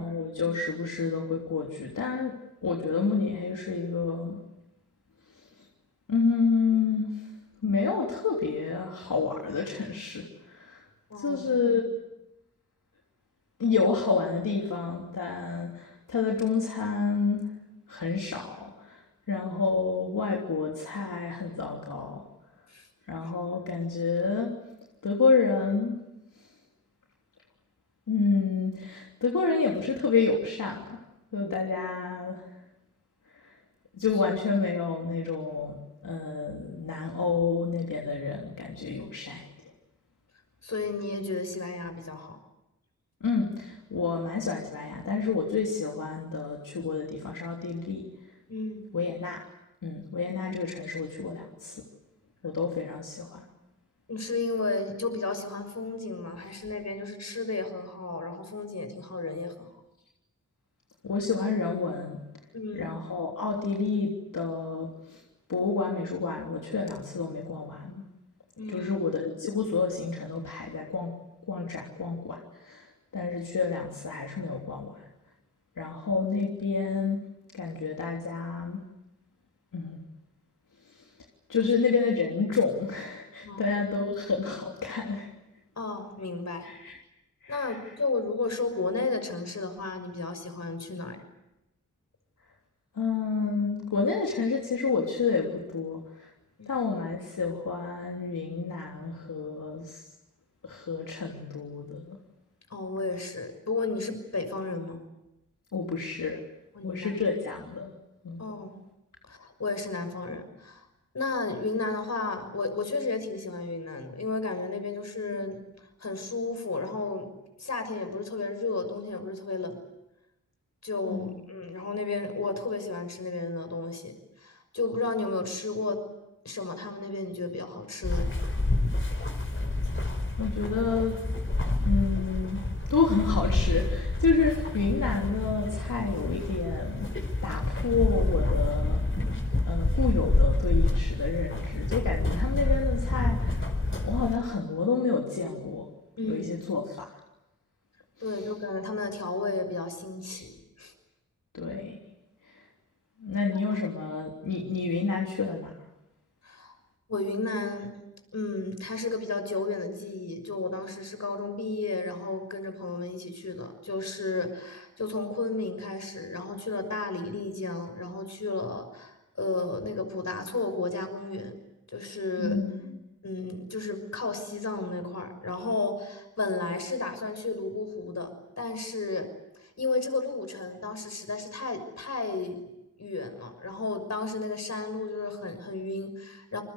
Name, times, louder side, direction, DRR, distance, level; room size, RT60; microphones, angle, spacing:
voice 1, 0.0-2.3 2.6-4.4 5.3-5.6 6.1-7.3 7.6-10.9 11.2-12.0 13.6-17.5 17.9-22.2 23.1-24.5 25.0-26.0 26.3-26.4 28.1-31.0 31.3-32.5 33.3-33.6 33.9-39.5 43.2-48.0 48.9-49.4 49.8-51.8 52.4-53.4 61.0-62.2 62.7-65.2 65.5-68.0 68.7-71.2 71.5-75.1 75.8-77.2 77.5-78.8 79.7-80.0 80.8-81.0 81.5-85.3 86.6-87.0 87.4-87.9 92.9-96.3 96.7-100.1 100.6-102.2 105.7-106.4 106.8-107.9 108.2-108.4 115.3-115.5 121.1-121.4 130.4-131.2 131.8-132.6 132.9-137.1 137.4-139.3 139.6-143.6 144.0-145.9 146.2-147.1 148.3-148.5 150.3-150.4 151.5-152.0 152.4-152.7 153.2-155.7 172.4-172.9, left 5 dB, 75° left, 0 dB, 3.4 m, -29 dB
voice 2, 11.1-11.5 22.7-22.9 40.6-42.4 48.5-48.8 54.1-59.7 62.5-62.9 68.6-69.0 81.5-81.7 83.4-83.6 85.8-86.7 87.5-91.2 96.6-96.8 102.7-105.0 106.7-107.1 108.4-108.8 109.3-110.8 111.1-115.6 116.0-117.3 117.6-119.8 120.8-124.1 124.4-126.0 126.4-128.3 146.2-146.5 148.2-150.5 150.8-150.9 156.4-156.7 157.1-157.9 158.3-171.5 171.9-172.6 173.2-179.3 179.5-182.6 183.0-186.6, left 3 dB, 55° left, 7 dB, 6.3 m, -33 dB
sound 1, 128.0-144.4, left 2 dB, 40° left, 5.0 m, -28 dB
28.5 x 22.5 x 8.3 m, 0.91 s
cardioid pair, 50°, 32 cm